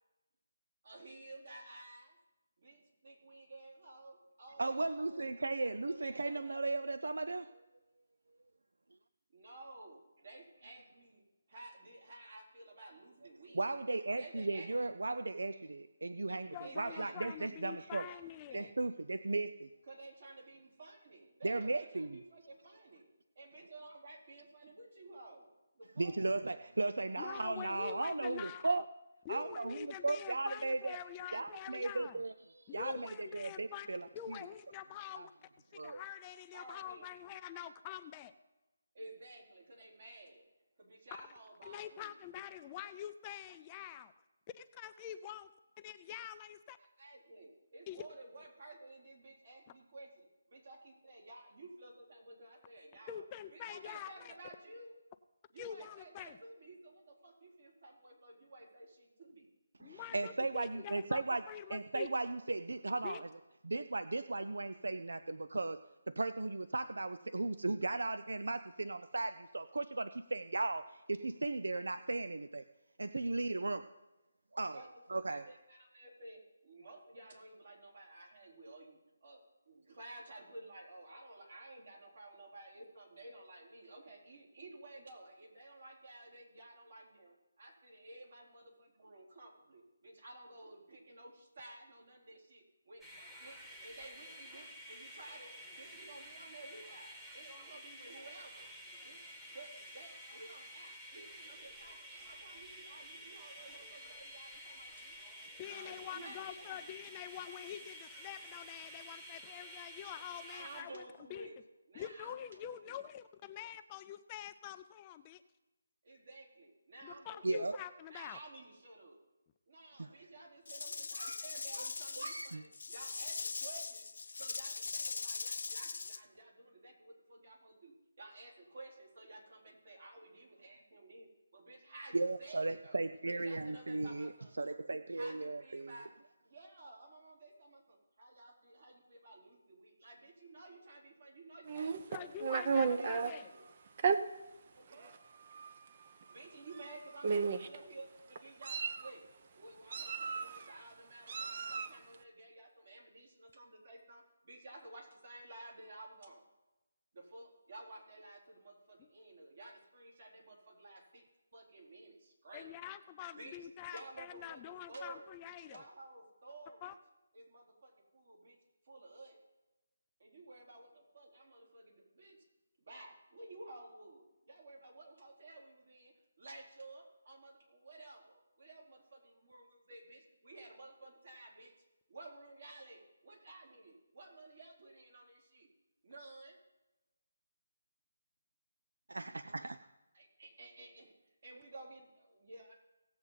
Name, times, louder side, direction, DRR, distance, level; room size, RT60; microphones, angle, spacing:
voice 1, 0.8-2.2 2.6-5.3 5.6-6.6 9.3-13.8 14.2-14.7 16.6-17.5 17.8-18.2 18.5-18.9 19.9-23.1 23.4-25.5 25.7-26.2 36.5-37.1 38.9-40.4 40.8-42.2 47.0-53.2 53.5-54.9 55.5-59.5 74.7-79.4 79.7-98.7 99.0-99.2 99.5-105.2 105.6-106.9 110.4-111.6 111.9-113.0 116.0-117.7 118.1-119.2 119.7-124.1 124.4-133.0 133.3-134.5 135.2-136.1 136.4-143.7 144.7-145.2 146.3-149.2 149.5-156.5 157.1-161.2 161.5-162.7 163.3-163.6 163.9-165.3 165.7-166.9 167.3-168.6 168.8-169.4 170.2-172.5 172.8-181.7 182.1-185.7 186.0-186.5 190.1-191.1 191.4-192.7, right 2 dB, 55° right, -2 dB, 3.8 m, -54 dB
voice 2, 4.6-7.5 13.5-18.1 18.5-19.7 21.4-22.2 26.0-28.8 29.3-31.0 31.3-34.4 35.1-35.3 35.7-36.0 59.8-61.4 61.7-63.3 63.6-65.8 66.1-72.6 73.0-73.9 74.5-74.8 75.1-75.4 117.4-117.8 120.0-120.1 121.2-121.4 121.7-121.9 122.2-122.6 132.1-134.3 134.6-135.9 189.1-189.8, right 2 dB, 85° right, 12 dB, 0.5 m, -36 dB
voice 3, 16.5-18.7 27.2-28.8 29.3-32.2 32.7-35.3 35.7-38.3 41.6-44.1 44.5-45.5 45.8-46.8 47.9-48.0 53.1-54.3 55.6-56.4 59.8-62.1 63.0-63.2 105.6-111.0 111.3-111.5 112.0-115.4 117.0-118.4 142.0-143.5 162.5-165.8 166.8-167.0, left 11 dB, 20° left, 10 dB, 0.4 m, -46 dB
sound 1, 93.0-110.8, equal, 10° right, 1.3 m, -51 dB
Rattle / Rattle (instrument), 120.7-126.2, left 4 dB, 65° left, 0.6 m, -41 dB
Meow, 141.7-143.3 144.0-144.2 145.0-145.1 145.5-145.7 146.7-146.9 147.2-147.8 148.4-149.1 149.9-150.6 151.3-152.0, right 5 dB, 40° right, 0.7 m, -33 dB
17.5 x 7.7 x 4.1 m, 1.0 s
figure-of-eight pair, 165°, 0 cm